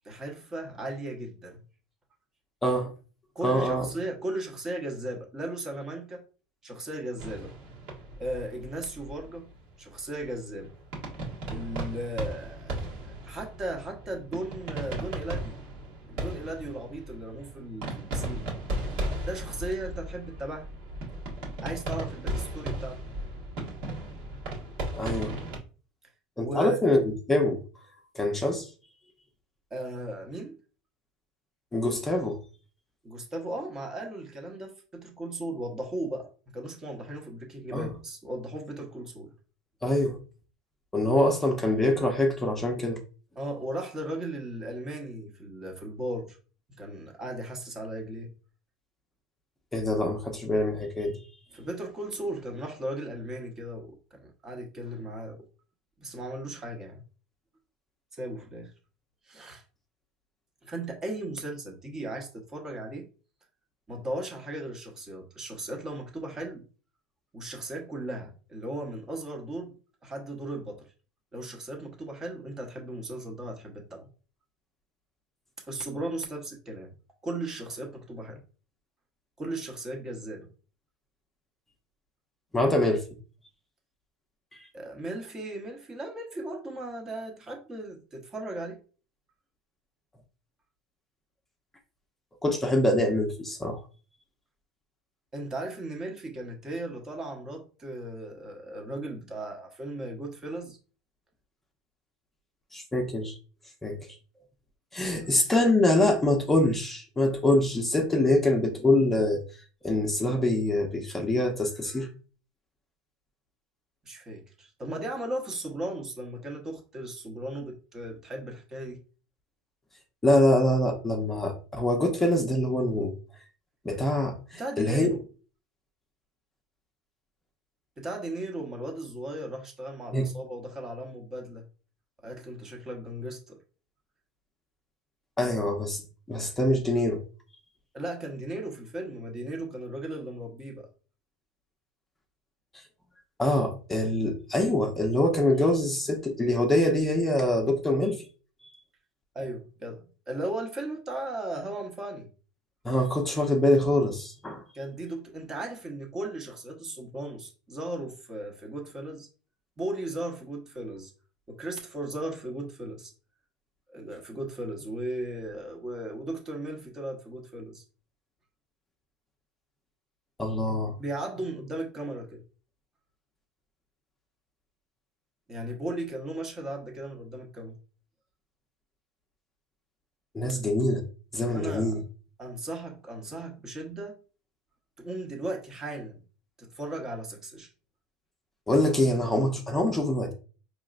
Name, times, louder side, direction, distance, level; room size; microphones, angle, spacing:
voice 1, 0.0-1.6 3.3-6.2 6.6-7.5 8.2-9.5 9.8-10.7 11.5-15.6 16.1-18.5 19.2-20.7 21.6-23.0 26.4-26.8 29.7-30.6 33.0-39.3 43.4-46.4 46.8-48.3 51.5-55.4 56.0-57.0 58.1-58.7 59.3-59.6 60.6-63.1 63.9-66.7 67.3-69.8 70.0-70.9 71.3-74.1 75.7-76.9 77.2-78.4 79.4-80.5 84.7-88.8 95.3-100.8 105.2-105.3 114.0-119.0 124.5-125.2 128.0-131.6 132.2-133.6 137.9-140.9 149.3-152.3 154.7-159.3 159.8-161.1 161.5-163.1 163.9-167.8 171.0-172.4 175.5-177.8 181.5-182.0 182.4-184.2 185.0-186.2 186.6-187.7, right 1 dB, 20° right, 1.1 m, -36 dB
voice 2, 2.6-2.9 3.4-3.8 25.0-25.3 26.4-27.6 28.1-28.7 31.7-32.4 37.7-37.9 39.8-40.2 40.9-43.0 49.7-51.2 82.5-83.0 92.4-93.8 102.7-103.4 103.8-104.0 104.9-109.4 109.8-112.1 120.2-123.1 123.8-125.1 130.1-130.3 135.4-136.0 136.3-137.2 143.4-148.2 152.8-154.6 170.4-170.9 180.3-181.0 181.3-182.0 188.7-190.3, left 1 dB, 10° left, 0.8 m, -25 dB
sound 1, 7.2-25.6, right 1 dB, 60° right, 1.6 m, -36 dB
4.6 x 3.1 x 2.5 m
supercardioid pair, 125°, 3 cm